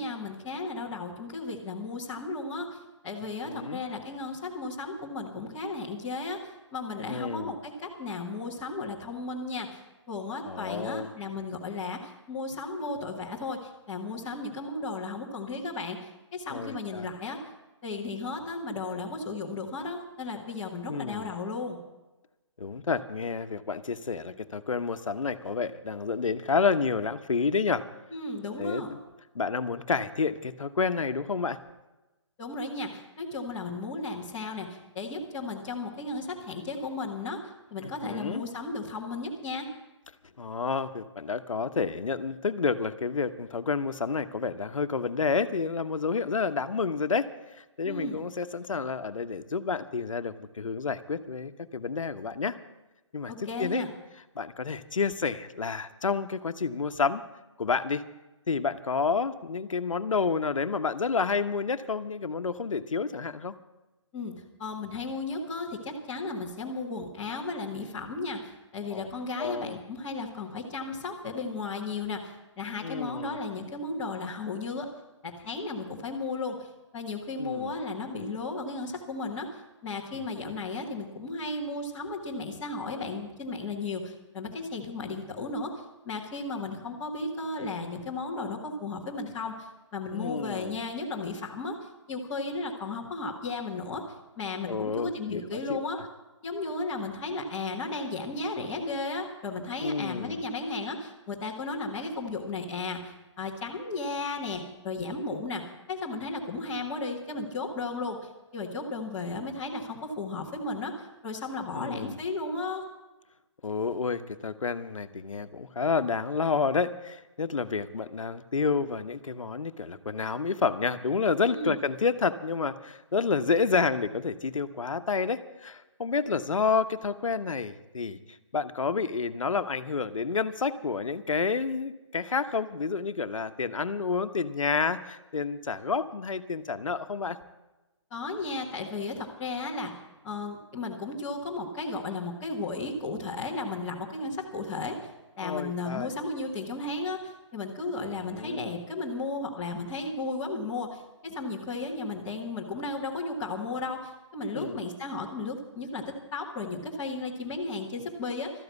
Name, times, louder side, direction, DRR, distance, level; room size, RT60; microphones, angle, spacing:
voice 1, 0.0-2.8 3.0-9.8 10.1-16.0 16.3-17.4 17.8-21.8 28.1-28.9 32.4-37.4 37.7-39.7 47.8-48.2 53.3-53.9 64.1-64.3 64.6-74.9 75.2-76.7 76.9-79.5 79.8-85.7 86.0-89.7 89.9-91.7 92.1-94.0 94.4-96.0 96.4-103.1 103.4-105.6 105.9-110.9 111.2-112.8 121.5-121.7 138.1-139.9 140.2-145.0 145.4-158.5, left 3 dB, 10° left, -7 dB, 1.4 m, -34 dB
voice 2, 3.4-3.8 7.1-7.5 10.4-11.1 16.5-17.1 20.9-21.3 22.6-27.8 28.6-29.0 29.3-31.6 37.8-38.4 40.4-47.3 47.6-52.6 53.1-53.8 54.3-57.2 57.6-58.0 58.5-63.6 68.9-69.1 69.4-69.8 72.8-73.4 77.4-77.7 80.1-80.2 90.1-90.7 94.7-95.8 99.8-100.4 111.7-112.2 113.6-137.4 145.4-146.1 148.1-148.7 154.5-154.8, left 5 dB, 85° left, 9 dB, 1.1 m, -29 dB
13.0 x 11.0 x 8.3 m, 1.0 s
hypercardioid pair, 170°, 16 cm